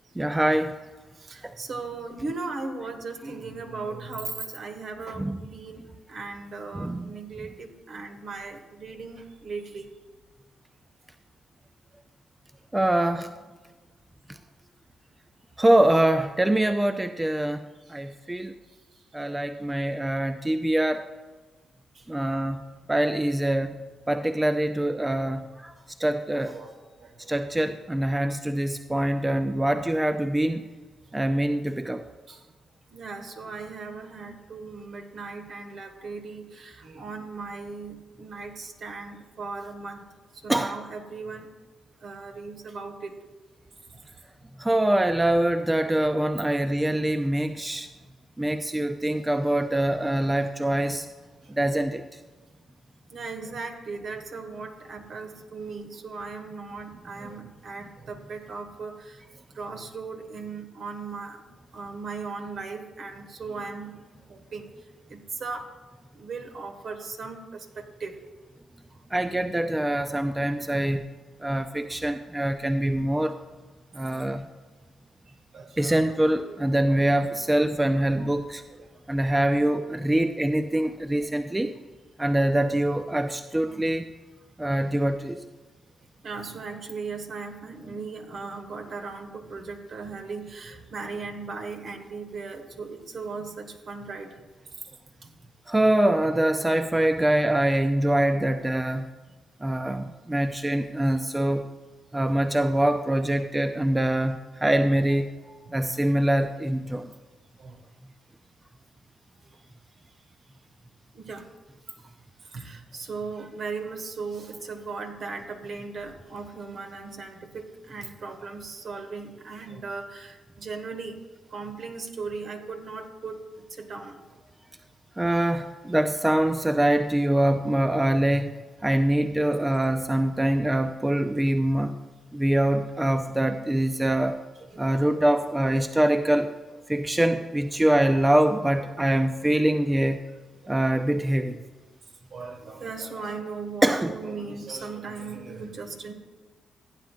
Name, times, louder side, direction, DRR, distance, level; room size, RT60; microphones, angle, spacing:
voice 1, 0.2-0.8 1.4-1.5 5.2-5.4 6.7-7.1 12.7-13.3 15.6-18.5 19.1-21.0 22.1-22.6 22.9-23.8 24.1-25.7 26.0-26.6 27.3-30.6 31.1-32.0 40.5-40.7 44.6-47.9 48.4-51.1 51.5-52.0 69.1-71.0 71.4-73.4 73.9-74.5 75.8-78.6 79.1-81.7 82.2-84.1 84.6-85.4 95.7-99.1 99.6-101.7 102.1-107.1 125.2-128.5 128.8-132.0 132.3-134.4 134.8-136.5 136.9-140.2 140.7-141.6 143.8-144.1, right 1 dB, 15° right, 9 dB, 0.6 m, -24 dB
voice 2, 1.2-5.8 6.1-9.9 21.9-22.0 26.3-27.3 31.1-31.2 32.3-32.4 32.9-40.0 40.4-41.5 42.0-43.1 51.4-51.6 53.1-59.2 59.5-61.4 61.7-64.0 64.3-64.7 65.1-65.7 66.1-68.1 69.2-69.3 75.5-76.1 76.4-77.0 78.2-78.3 78.7-78.9 80.1-80.2 80.7-81.3 83.6-83.8 86.2-94.4 94.8-95.0 105.7-105.8 107.6-107.8 109.5-109.6 111.1-111.5 112.5-121.2 121.5-124.2 131.5-131.6 134.6-135.3 135.7-135.8 138.9-139.2 139.5-139.7 140.0-140.2 140.7-141.0 141.4-141.5 142.3-146.1, right 4 dB, 60° right, 4 dB, 1.5 m, -38 dB
15.5 x 9.3 x 2.4 m, 1.3 s
hypercardioid pair, 45°, 0 cm